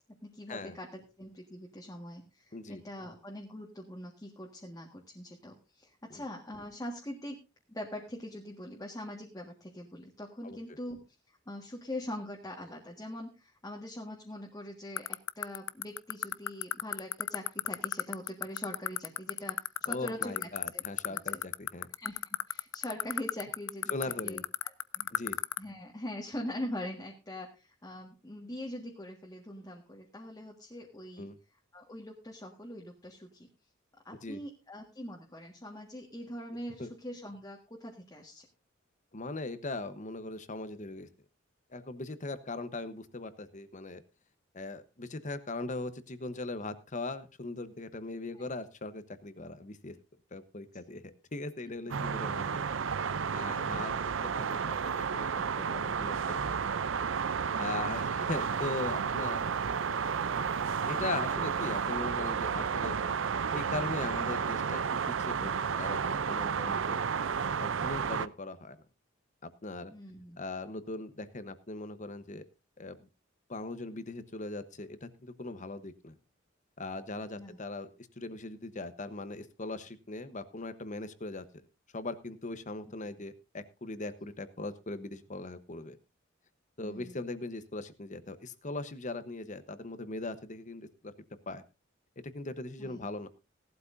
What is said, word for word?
আপনি কিভাবে হ্যাঁ। কাটাচ্ছেন পৃথিবীতে সময়? জি। এটা অনেক গুরুত্বপূর্ণ। কি করছেন না করছেন সেটাও। আচ্ছা হুম। আ সাংস্কৃতিক ব্যাপার থেকে যদি বলি বা সামাজিক ব্যাপার থেকে বলি, তখন অবশ্যই। কিন্তু আ সুখের সংজ্ঞাটা আলাদা। যেমন আমাদের সমাজ মনে করে যে একটা ব্যক্তি যদি ভালো একটা চাকরি থাকে সেটা হতে পারে সরকারি চাকরি যেটা ওহ সচরাচর মাই দেখা গড! যায় হ্যাঁ, সমাজে। সরকারি চাকরি, হ্যাঁ। হ্যাঁ, হ্যাঁ। সরকারি চাকরি যদি সোনার থাকে হরিণ। জি। হ্যাঁ, হ্যাঁ, সোনার হরিণ একটা আ উম বিয়ে যদি করে ফেলে ধুমধাম করে তাহলে হচ্ছে ওই হুম। আ ওই লোকটা সফল, ওই লোকটা সুখী। আ আপনি জি। আ কি মনে করেন সমাজে এই ধরনের সুখের সংজ্ঞা কোথা থেকে আসছে? মানে এটা মনে করেন সমাজে তৈরি হয়ে গেছে। এখন বেঁচে থাকার কারণটা আমি বুঝতে পারতেছি। মানে অ্যা বেঁচে থাকার কারণটা হচ্ছে চিকন চালের ভাত খাওয়া, সুন্দর দেখে একটা মেয়ে বিয়ে করা আর সরকারি চাকরি করা। বিসিএস একটা পরীক্ষা দিয়ে। ঠিক আছে? এটা হলো জীবনের লক্ষ্য। আর আর কথা বলতে হবে আর তো আপনার এটা আসলে কি আপনি মনে করেন যে আসলে এই কারণে আমাদের দেশটা একটু পিছিয়ে পড়ছে। কারণ আপনি মনে করেন যে আ সময় কদর করা হয় না। আপনার হুম, আ নতুন দেখেন আপনি মনে করেন যে অ্যা মানুষজন বিদেশে চলে যাচ্ছে এটা কিন্তু কোনো ভালো দিক না। আ যারা না। যাচ্ছে তারা স্টুডেন্ট হিসেবে যদি যায় তার মানে স্কলারশিপ নিয়ে বা কোনো একটা ম্যানেজ করে যাচ্ছে। সবার কিন্তু ওই সামর্থ্য নাই যে এক কোটি দেড় কোটি টাকা খরচ করে বিদেশে পড়ালেখা করবে। তো হুম, মেক্সিমাম দেখবেন যে স্কলারশিপ নিয়ে যায়। তো স্কলারশিপ যারা নিয়ে যায় তাদের মধ্যে মেধা আছে দেখে কিন্তু স্কলারশিপটা পায়। এটা কিন্তু একটা দেশের জন্য হুম, ভালো না।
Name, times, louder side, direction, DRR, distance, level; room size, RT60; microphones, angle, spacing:
voice 1, 0.2-7.4 7.7-21.4 22.0-23.9 24.2-25.1 25.6-31.3 31.7-33.5 34.0-38.4 48.3-48.4 53.3-54.0 58.0-58.3 69.9-70.4 77.3-77.6 86.8-87.2 92.8-93.1, left 1 dB, 20° left, -1 dB, 1.7 m, -43 dB
voice 2, 2.5-2.8 6.1-6.2 10.4-10.6 19.9-21.9 23.9-24.4 25.1-25.4 31.2-31.4 34.1-34.4 36.8-36.9 39.1-41.1 41.7-44.0 44.5-50.0 50.3-52.6 53.3-54.0 54.2-55.3 55.6-56.6 57.6-59.5 60.9-63.0 63.5-65.5 65.8-67.0 67.6-68.8 69.4-69.9 70.4-72.4 72.8-73.1 73.5-76.1 76.8-77.9 78.2-81.6 81.9-86.0 86.8-91.1 91.5-91.6 92.2-93.3, left 2 dB, 40° left, 12 dB, 1.0 m, -40 dB
sound 1, 15.0-25.6, left 11 dB, 75° left, 0.5 m, -29 dB
sound 2, 51.9-68.3, right 6 dB, 75° right, 0.6 m, -32 dB
17.5 x 12.0 x 2.6 m, 0.28 s
head